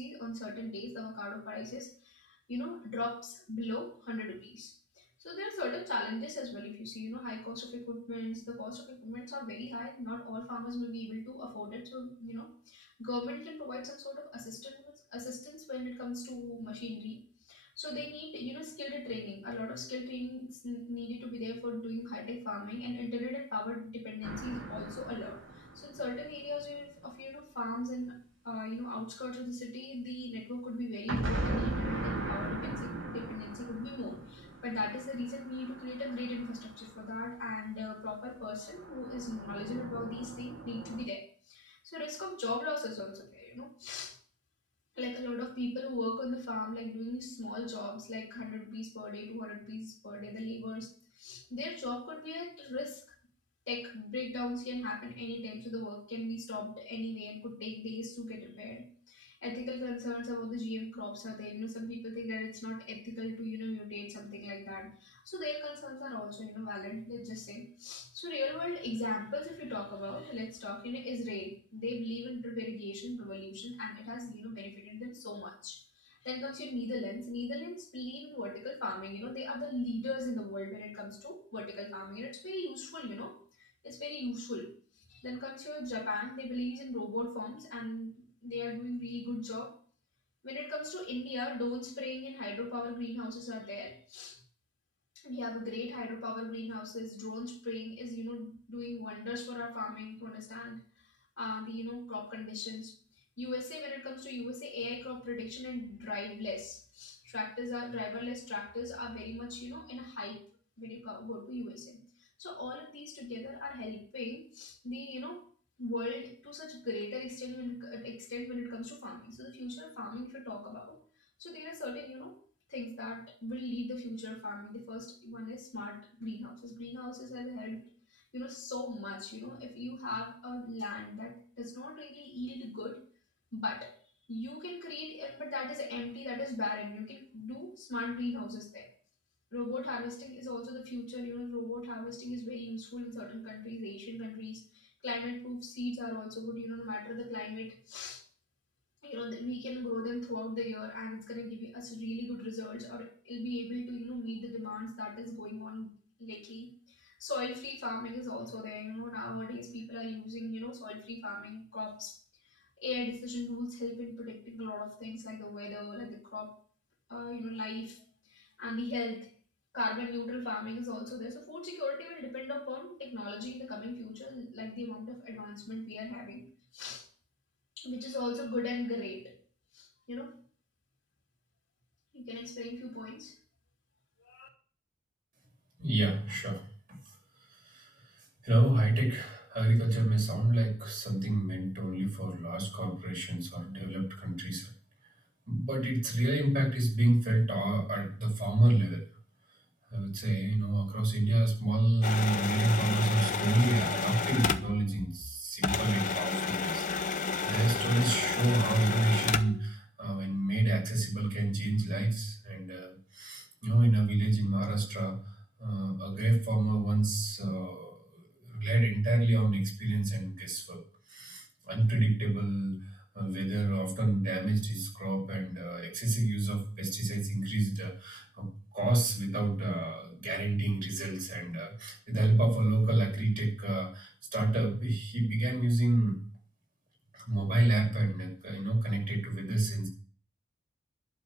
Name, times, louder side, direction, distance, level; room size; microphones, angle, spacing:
voice 1, 0.0-17.2 17.5-28.2 28.4-44.2 45.0-53.0 53.7-84.7 85.1-89.7 90.4-94.4 95.2-100.8 101.4-103.0 103.4-110.4 110.8-112.0 112.4-115.4 115.8-121.0 121.4-122.4 122.7-127.8 128.1-133.0 133.5-134.0 134.3-138.9 139.5-148.2 149.0-155.9 156.2-156.7 157.0-162.2 162.8-166.5 167.1-168.0 168.3-169.3 169.7-176.5 176.7-177.1 177.8-179.4 179.7-180.4 182.1-183.4 184.2-184.5, left 2 dB, 65° left, 3.1 m, -39 dB
sound 1, 24.2-27.0 31.1-37.3 38.6-41.0, right 2 dB, 90° right, 6.6 m, -39 dB
voice 2, 185.8-186.6 186.9-187.0 187.7-187.9 188.4-194.7 195.5-199.0 199.9-215.3 215.6-220.8 221.1-236.2 237.1-239.9, right 2 dB, 45° right, 6.5 m, -29 dB
sound 2, 202.0-205.3 205.6-209.6, left 5 dB, 40° left, 0.7 m, -31 dB
11.5 x 7.5 x 8.2 m
head